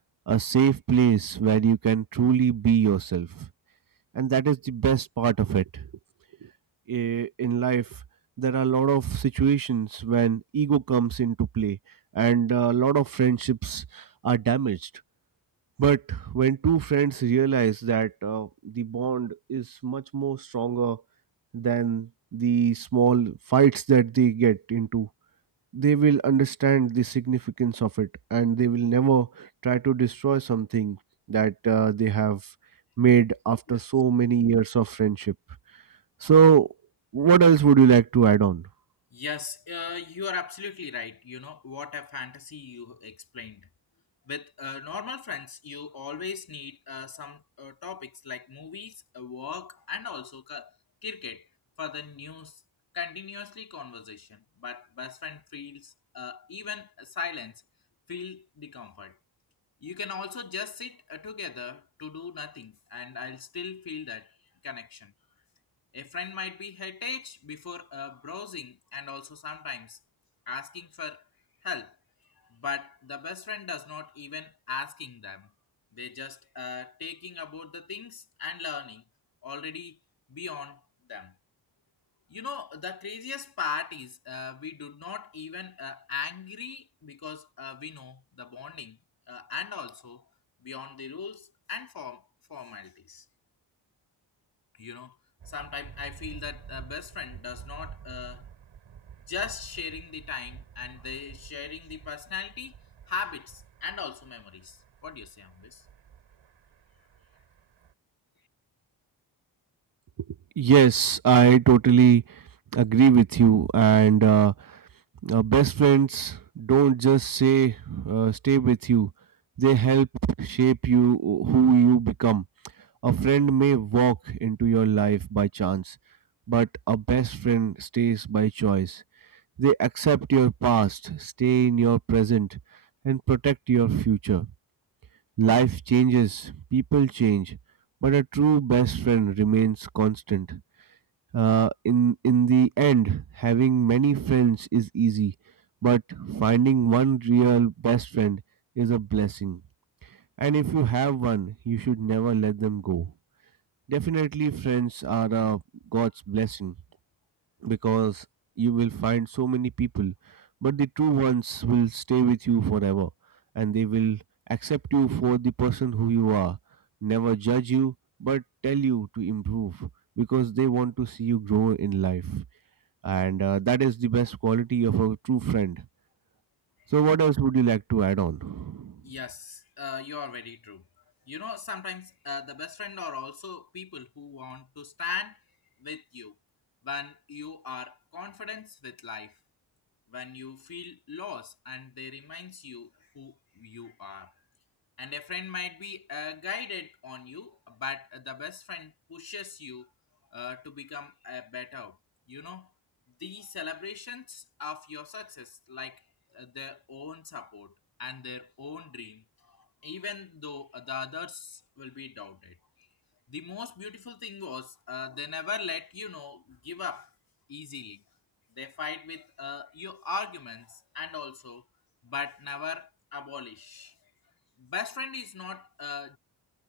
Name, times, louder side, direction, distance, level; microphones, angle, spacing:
voice 1, 0.3-3.5 4.1-5.8 6.9-7.9 8.4-11.8 12.1-14.9 15.8-21.0 21.5-25.1 25.7-31.0 31.3-32.4 33.0-35.3 36.2-36.7 37.1-38.6 110.6-112.4 112.7-114.8 115.2-119.1 119.6-120.1 120.4-122.4 123.0-125.9 126.5-129.0 129.6-132.6 133.0-134.5 135.4-137.6 138.0-140.6 141.3-145.3 145.8-148.4 148.8-149.6 150.4-153.1 153.9-155.6 155.9-156.7 157.6-158.2 158.6-160.1 160.6-163.1 163.6-164.2 164.5-166.6 167.0-167.9 168.2-169.9 170.2-172.4 173.0-175.8 176.9-178.9, right 8 dB, 45° right, 0.9 m, -22 dB
voice 2, 39.1-43.7 44.3-50.7 51.0-51.5 51.8-52.6 52.9-57.6 58.1-59.2 59.8-64.4 64.6-65.1 65.9-70.0 70.5-71.2 71.6-72.0 72.5-75.5 75.9-79.0 79.4-80.0 80.3-80.8 81.1-81.4 82.3-89.0 89.3-90.2 90.6-93.2 94.8-95.2 95.5-98.5 99.3-102.7 103.1-105.8 179.0-180.9 181.3-185.4 185.8-186.3 186.8-189.4 190.1-194.3 195.0-199.9 200.3-202.0 202.3-202.7 203.2-206.0 206.3-207.7 208.0-212.6 213.3-217.1 217.5-218.0 218.5-221.6 222.0-223.9 224.6-226.2, left 6 dB, 50° left, 2.9 m, -38 dB
Thunder, 95.4-107.9, right 8 dB, 75° right, 6.4 m, -49 dB
cardioid pair, 60°, 46 cm